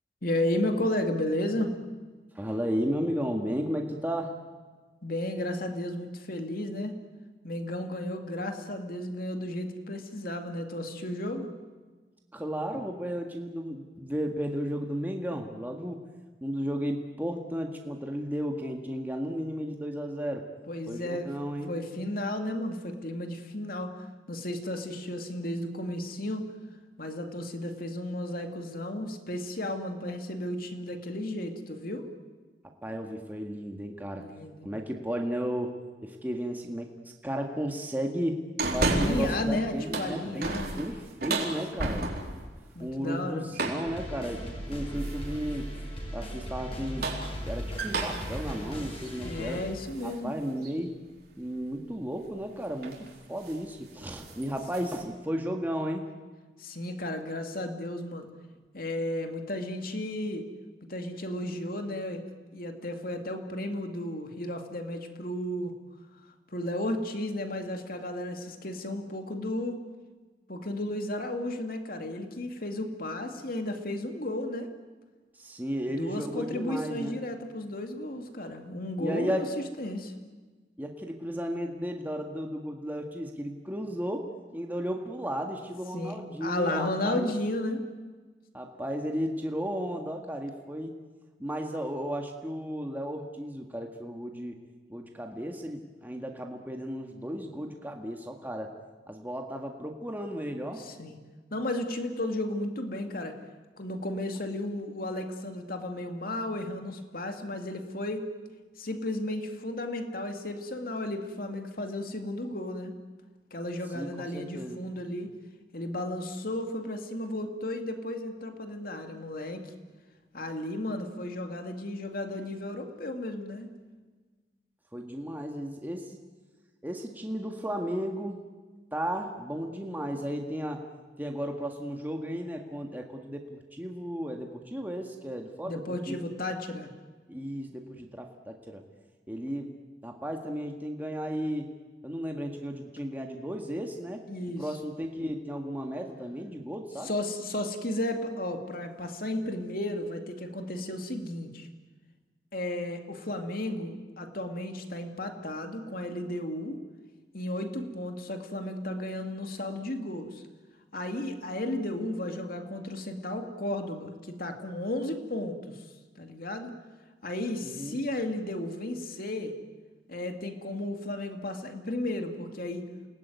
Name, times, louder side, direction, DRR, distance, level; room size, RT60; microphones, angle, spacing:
voice 1, 0.2-1.7 5.0-7.0 7.4-11.5 20.7-21.3 21.7-26.5 27.0-32.1 34.2-34.7 38.9-40.8 42.7-43.5 49.2-50.3 56.6-58.3 58.7-60.5 60.9-62.2 62.5-65.7 66.5-69.8 70.5-74.7 75.9-80.1 85.9-87.8 100.8-101.2 101.5-103.4 103.8-108.3 108.8-112.9 113.5-115.3 115.7-119.7 120.3-123.7 135.6-136.9 144.3-144.6 147.0-151.7 152.5-156.8 157.3-160.4 160.9-165.8 166.2-166.8 167.2-169.5 170.1-172.8, left 1 dB, 50° left, 5 dB, 2.6 m, -33 dB
voice 2, 2.3-4.3 12.3-16.0 16.4-20.5 20.9-21.7 32.8-34.3 34.6-35.7 36.0-38.4 38.7-42.1 42.8-45.7 46.1-47.1 47.4-49.6 50.0-51.0 51.4-56.1 75.3-77.2 79.0-79.5 80.8-87.3 88.5-90.9 91.4-94.6 94.9-98.7 99.1-100.8 113.9-114.8 124.9-126.2 126.8-128.4 128.9-130.8 131.2-136.2 137.3-138.8 139.3-139.7 140.0-141.7 142.0-144.3 144.6-147.1 167.6-168.0, equal, 10° right, 2 dB, 1.8 m, -34 dB
sound 1, 38.6-39.4 39.8-42.5 43.5-44.0 45.0-45.4 46.7-50.2 50.6-50.7 52.3-52.5 52.8-53.1 53.4-53.6 54.0-55.0, right 2 dB, 55° right, 4.2 m, -33 dB
sound 2, 43.9-49.7, equal, 30° left, 5.8 m, -37 dB
28.5 x 19.5 x 9.5 m, 1.4 s
head